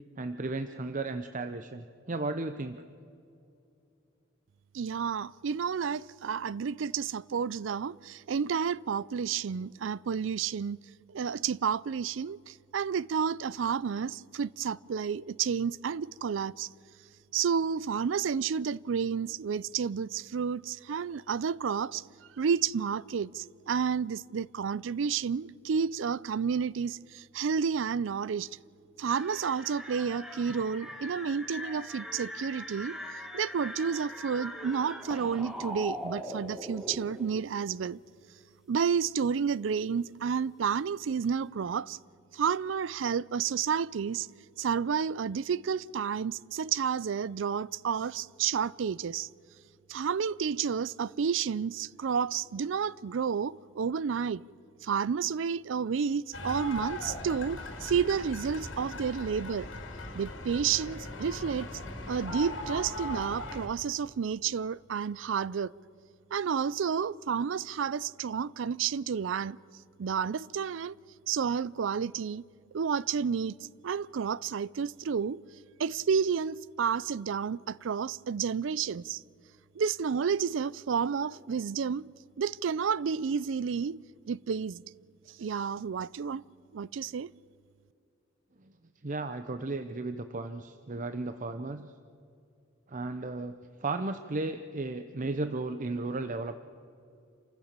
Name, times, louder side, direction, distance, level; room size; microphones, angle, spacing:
voice 1, 0.2-2.8 88.6-88.7 89.0-91.9 92.9-96.6, right 3 dB, 45° right, 0.7 m, -35 dB
voice 2, 4.7-10.8 11.1-16.7 17.3-22.0 22.4-28.5 29.0-33.0 33.3-38.0 38.7-42.0 42.3-44.3 44.6-49.3 49.9-54.4 54.8-59.7 60.1-61.7 62.1-65.7 66.3-69.6 70.0-71.0 71.3-72.4 72.7-73.5 73.8-75.4 75.8-79.2 79.8-82.1 82.4-84.0 84.3-84.8 85.3-86.4 86.7-87.3, right 6 dB, 80° right, 0.4 m, -30 dB
sound 1, 29.1-37.4, equal, 5° right, 1.6 m, -41 dB
sound 2, 56.3-63.7, left 1 dB, 85° left, 2.6 m, -39 dB
27.5 x 15.0 x 7.4 m
head